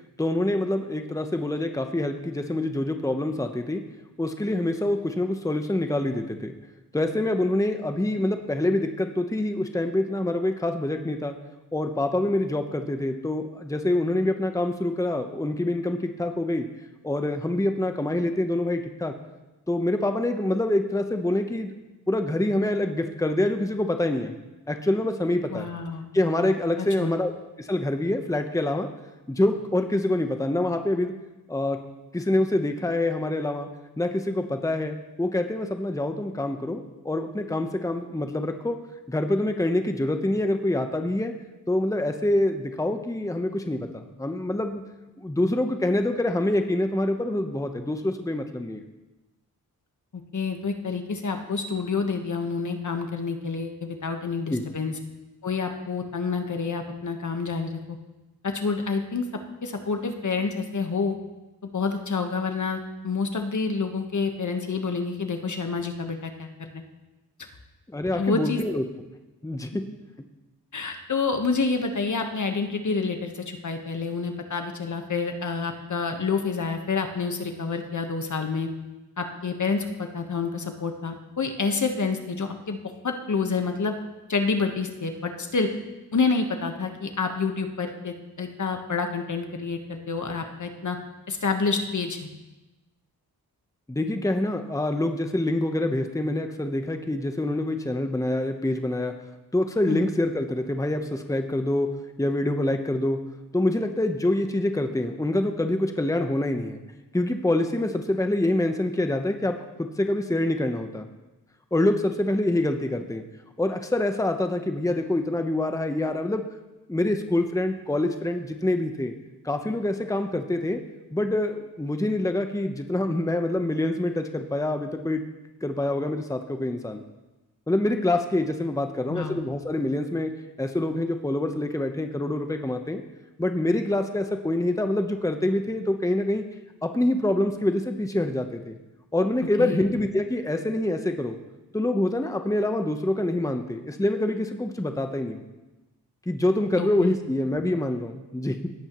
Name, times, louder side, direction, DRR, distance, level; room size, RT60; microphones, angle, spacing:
voice 1, 0.2-3.8 4.2-6.6 6.9-11.3 11.7-16.7 17.0-19.1 19.7-21.7 22.1-24.3 24.7-25.7 26.1-27.3 27.6-28.9 29.3-31.1 31.5-31.8 32.1-33.7 34.0-38.8 39.1-41.3 41.7-44.8 45.2-48.8 54.5-54.6 67.9-68.8 69.4-69.7 93.9-99.1 99.5-101.9 102.2-103.2 103.5-106.8 107.1-111.1 111.7-113.2 113.6-116.4 116.9-119.1 119.4-120.8 121.1-125.2 125.6-127.0 127.7-130.3 130.6-133.0 133.4-136.4 136.8-138.8 139.1-141.4 141.7-145.4 146.3-148.7, left 1 dB, 10° left, 6 dB, 1.1 m, -26 dB
voice 2, 25.5-26.4 26.8-27.1 50.1-54.9 55.4-58.0 58.4-59.3 59.6-61.1 61.7-66.8 68.1-68.6 70.7-78.7 79.2-82.8 83.0-83.9 84.3-85.7 86.1-91.0 91.3-92.3 99.9-100.0 129.1-129.4 139.6-139.8 146.8-147.1, left 4 dB, 50° left, 5 dB, 1.4 m, -28 dB
17.5 x 8.6 x 3.2 m, 1.1 s
cardioid pair, 50°, 38 cm